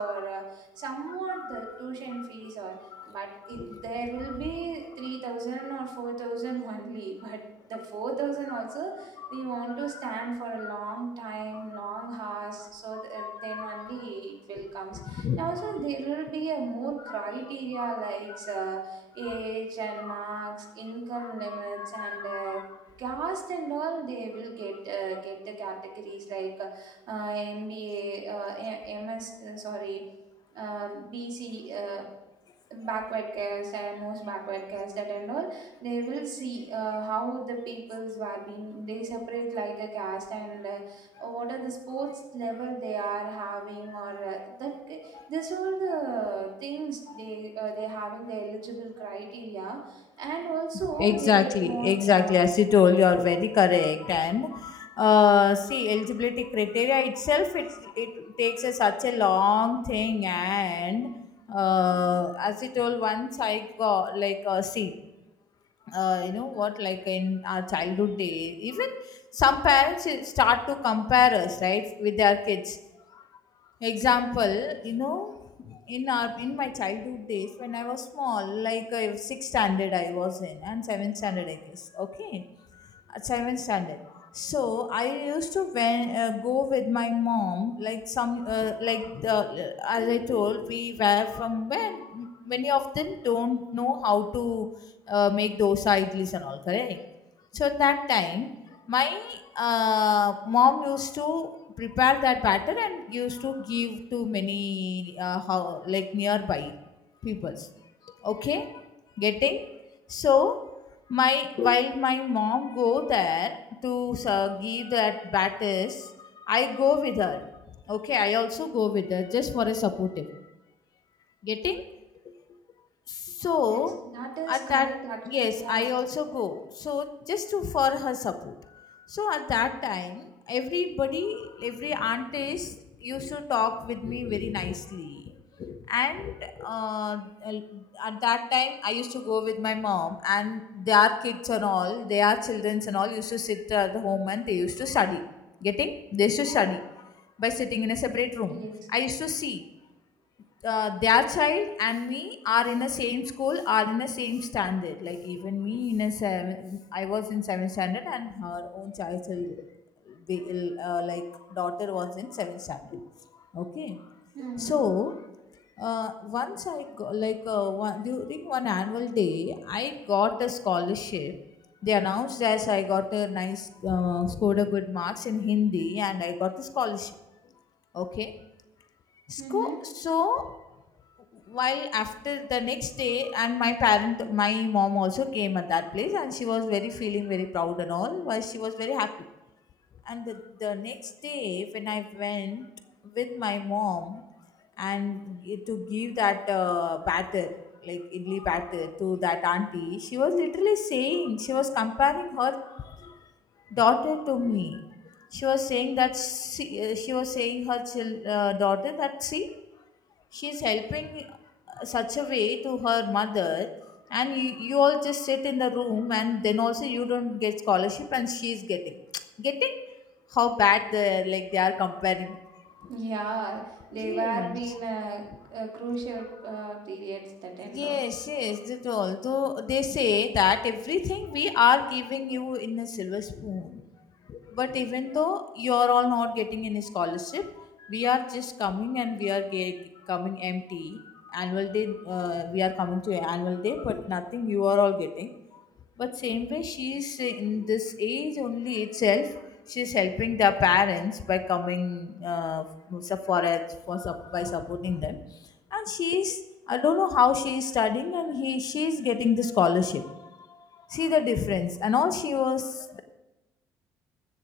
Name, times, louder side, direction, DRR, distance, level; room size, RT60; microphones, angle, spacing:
voice 1, 0.0-2.8 3.1-22.6 23.0-30.0 30.5-32.1 32.7-52.4 123.7-125.9 148.5-148.8 164.3-164.8 179.4-179.8 222.9-228.0, right 4 dB, 70° right, 2 dB, 2.7 m, -35 dB
voice 2, 3.5-3.8 9.8-10.1 10.6-10.7 12.0-12.1 12.9-14.1 15.1-15.4 17.1-17.2 17.7-17.8 18.3-18.5 19.2-19.4 19.8-20.2 21.2-22.6 45.1-45.2 51.0-61.1 61.5-64.9 65.9-72.8 73.1-73.2 73.8-75.4 75.7-82.4 82.7-94.7 95.1-97.0 97.5-98.5 98.9-101.5 101.8-106.7 107.2-107.7 108.2-108.8 109.2-109.6 110.1-110.6 111.1-117.4 117.9-120.3 121.4-121.8 123.1-123.9 124.5-124.9 125.3-135.3 135.6-145.2 145.6-147.1 147.4-148.6 148.9-149.6 150.6-159.7 160.1-163.0 163.5-164.0 164.6-165.2 165.8-171.3 171.8-177.1 177.9-178.3 179.3-180.4 181.5-189.1 190.1-192.6 193.1-194.2 194.8-197.5 197.8-203.2 203.7-204.8 205.3-209.5 210.3-211.3 211.7-213.7 214.1-219.0 219.4-219.8 220.3-222.4 224.0-224.5 227.7-233.8 234.3-245.6 246.0-249.4 249.7-253.6 253.9-255.2 255.7-256.4 256.7-260.6 260.9-263.0, left 7 dB, 55° left, 10 dB, 1.1 m, -27 dB
13.5 x 7.3 x 5.2 m, 1.0 s
supercardioid pair, 75°, 8 cm